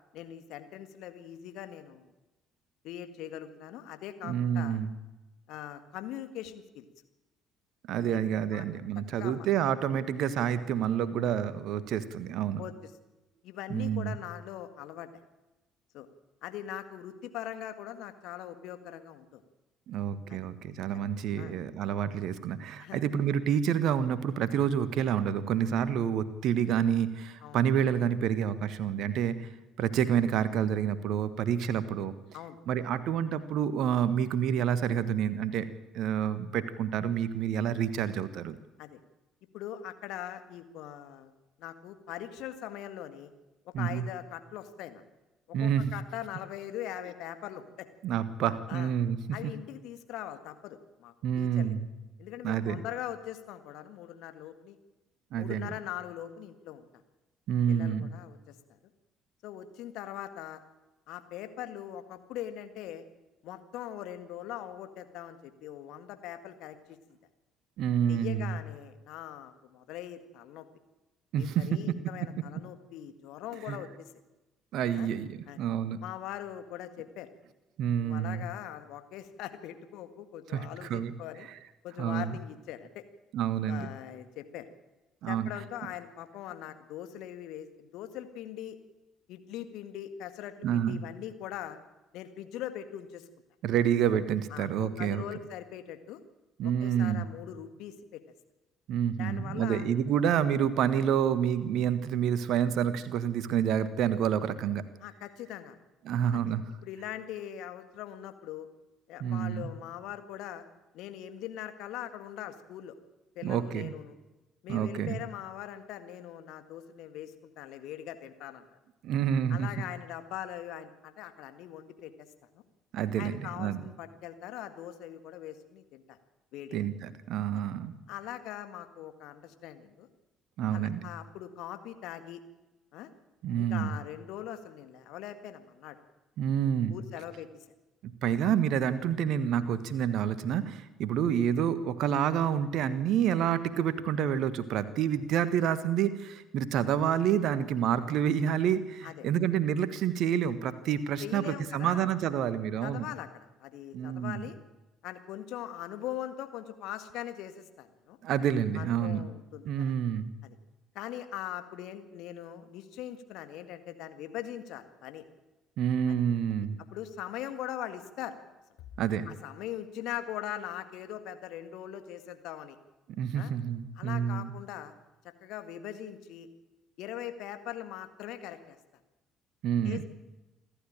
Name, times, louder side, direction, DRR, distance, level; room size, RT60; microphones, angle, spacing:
voice 1, 0.1-2.1 2.8-4.8 5.5-6.8 8.1-8.2 8.5-8.7 9.1-9.4 12.6-12.7 13.4-15.1 15.9-16.1 16.4-19.4 20.3-20.4 21.4-21.6 22.8-23.0 27.4-27.6 32.3-32.6 38.8-39.0 39.5-41.3 41.6-43.3 43.6-45.0 45.6-47.9 48.7-48.9 49.3-51.7 52.2-54.8 55.3-56.9 57.7-58.8 59.4-60.6 61.1-63.0 63.4-67.2 68.1-70.6 71.4-74.1 74.9-75.1 75.5-75.6 76.0-77.3 77.9-81.5 81.8-83.0 83.7-84.6 85.3-88.8 89.3-91.8 92.1-93.3 94.5-96.2 96.6-98.2 99.2-99.9 105.0-105.8 106.3-106.4 106.8-108.7 109.1-110.6 110.9-112.9 113.3-114.1 114.6-118.6 119.5-122.1 122.5-122.6 123.2-126.2 126.5-126.8 127.5-127.6 128.1-130.1 130.7-132.4 132.9-133.1 133.5-136.0 136.9-137.5 138.2-138.5 149.0-149.3 151.2-152.1 152.8-154.5 155.0-158.2 158.7-159.9 160.4-160.5 160.9-165.2 166.1-166.2 166.9-168.3 169.2-172.8 173.3-173.5 173.9-174.9 175.4-176.5 177.0-178.8 179.8-180.0, left 11 dB, 60° left, 9 dB, 1.8 m, -41 dB
voice 2, 4.2-4.9 7.9-12.6 13.7-14.2 19.9-29.5 29.8-32.1 32.7-35.7 35.9-38.6 43.7-44.0 45.5-45.9 48.0-49.2 51.2-51.9 52.4-52.8 55.3-55.7 57.5-58.1 67.8-68.5 71.3-71.7 73.7-73.8 74.7-76.0 77.8-78.5 80.5-81.1 81.5-81.6 82.0-82.4 83.3-83.9 85.2-85.5 90.6-91.0 93.6-95.2 96.6-97.3 98.9-104.8 106.0-106.6 109.2-109.7 113.4-113.9 114.7-115.2 119.0-119.7 122.9-123.8 126.7-127.9 130.6-131.0 133.4-133.9 136.4-137.0 138.0-153.1 153.9-154.4 158.2-159.2 159.6-160.3 165.8-166.8 169.0-169.3 173.2-174.5 179.6-180.0, right 9 dB, 55° right, 13 dB, 1.5 m, -28 dB
27.0 x 12.5 x 9.0 m, 1.1 s
figure-of-eight pair, 50°, 0 cm